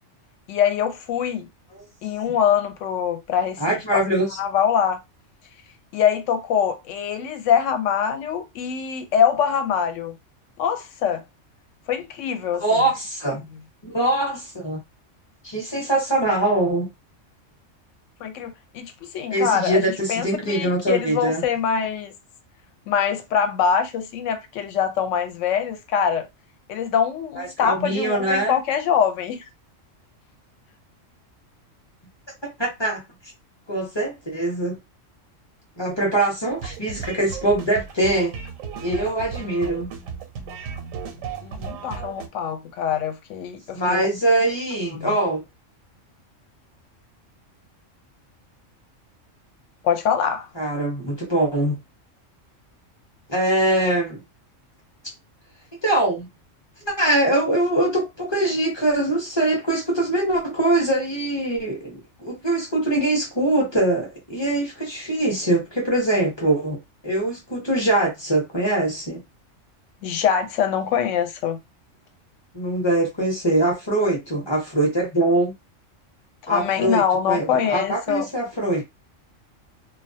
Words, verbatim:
E aí eu fui em um ano pro, pra Ai, Recife que fazer maravilhoso. carnaval lá. E aí tocou ele, Zé Ramalho e Elba Ramalho. Nossa, foi incrível, assim. Nossa, nossa, que sensacional. Foi incrível. E tipo assim, Esse cara, a dia deve gente ter sido pensa incrível que, na que tua eles vão vida. ser mais, mais pra baixo, assim, né? Porque eles já estão mais velhos, cara. Eles dão um, um Mais tapa de calminho, luva em né? qualquer jovem. Com certeza. A preparação física que esse povo deve ter, eu admiro. Não tocam no palco, cara. Eu fiquei, eu fiquei Mas aí, emocionada. ó, Pode falar. cara, muito bom. É, então, é, eu, eu, eu tô com poucas dicas, não sei, porque eu escuto as mesmas coisas e o que eu escuto ninguém escuta. E aí fica difícil, porque, por exemplo, eu escuto Jadsa, conhece? Jadsa, não conheço. Não deve conhecer. Afroito, Afroito é bom. Também Afroito, não, não conhe- ah, vai conheço. conhecer Afroito.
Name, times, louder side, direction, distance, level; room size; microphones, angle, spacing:
voice 1, 0.5-1.5 2.0-4.0 4.4-5.0 5.9-10.2 10.6-11.2 11.9-12.8 18.2-19.8 20.1-22.1 22.9-26.3 26.7-29.4 41.4-44.1 44.9-45.2 49.8-50.5 70.0-71.6 76.5-78.3, left 8 dB, 75° left, 0.9 m, -23 dB
voice 2, 3.6-4.3 12.6-13.4 13.8-14.8 15.4-16.9 19.3-21.4 27.4-28.6 32.4-33.0 33.7-34.8 35.8-38.4 38.8-39.9 43.7-45.4 50.6-51.8 53.3-54.2 55.8-56.3 56.9-66.8 67.0-69.2 72.5-75.5 76.5-77.0 77.3-78.8, right 1 dB, 25° left, 0.7 m, -23 dB
sound 1, 36.6-42.3, right 6 dB, 80° right, 1.0 m, -35 dB
2.3 x 2.2 x 2.6 m
omnidirectional pair, 1.4 m